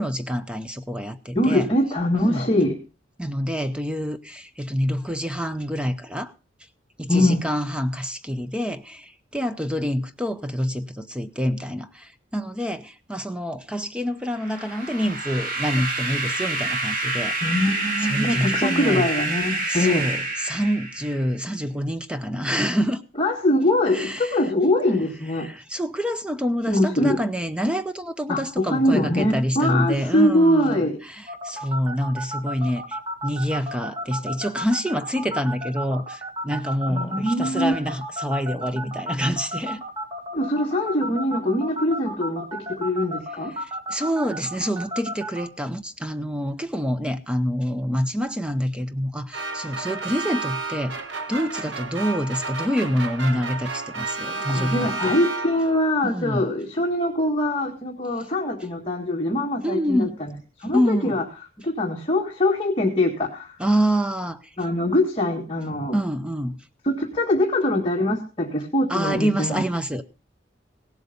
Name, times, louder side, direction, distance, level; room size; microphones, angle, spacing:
voice 1, 0.0-1.7 2.1-2.5 3.2-6.3 7.0-17.6 18.0-19.1 19.6-23.0 23.9-24.4 25.4-39.8 43.5-51.0 51.3-54.9 56.0-56.4 59.6-60.2 60.7-61.2 63.6-64.5 65.9-66.7 68.9-70.0, equal, 5° right, 0.6 m, -27 dB
voice 2, 1.3-2.7 7.1-7.4 17.4-20.0 23.2-25.5 26.7-27.2 28.3-31.0 36.9-37.7 40.3-43.5 54.2-60.0 60.6-61.2 61.6-63.6 64.6-66.0 66.8-69.6, left 1 dB, 30° left, 1.7 m, -23 dB
sound 1, 14.3-21.3, right 2 dB, 50° right, 3.3 m, -28 dB
sound 2, 31.3-45.4, equal, 25° right, 2.6 m, -32 dB
sound 3, 49.3-55.9, right 3 dB, 70° right, 1.5 m, -31 dB
17.0 x 8.0 x 5.3 m
head